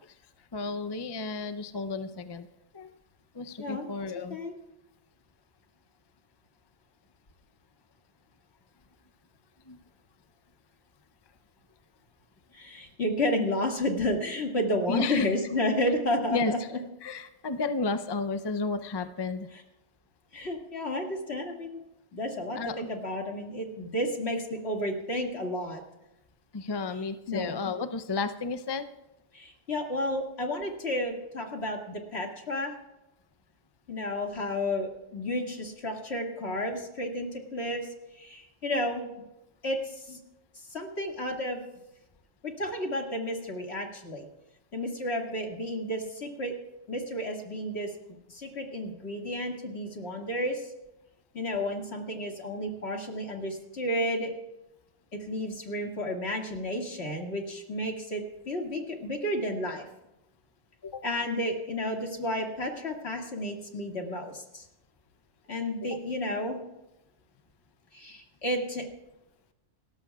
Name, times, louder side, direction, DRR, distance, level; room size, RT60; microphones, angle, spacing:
voice 1, 0.5-2.5 2.7-2.9 3.3-4.4 9.7-9.8 14.9-15.3 16.3-16.5 17.0-19.5 22.6-22.9 26.5-28.8 60.8-61.0, left 4 dB, 35° left, 10 dB, 0.4 m, -32 dB
voice 2, 12.5-16.6 20.3-21.8 22.1-25.8 27.3-27.6 29.3-32.7 33.9-39.1 39.6-40.2 40.5-41.6 42.4-44.3 44.7-46.5 46.9-47.9 48.3-50.7 51.3-54.3 55.3-59.9 61.0-64.7 65.5-66.6 67.9-68.8, left 1 dB, 55° left, 1 dB, 2.4 m, -32 dB
28.0 x 14.0 x 2.4 m, 0.95 s
omnidirectional pair, 1.3 m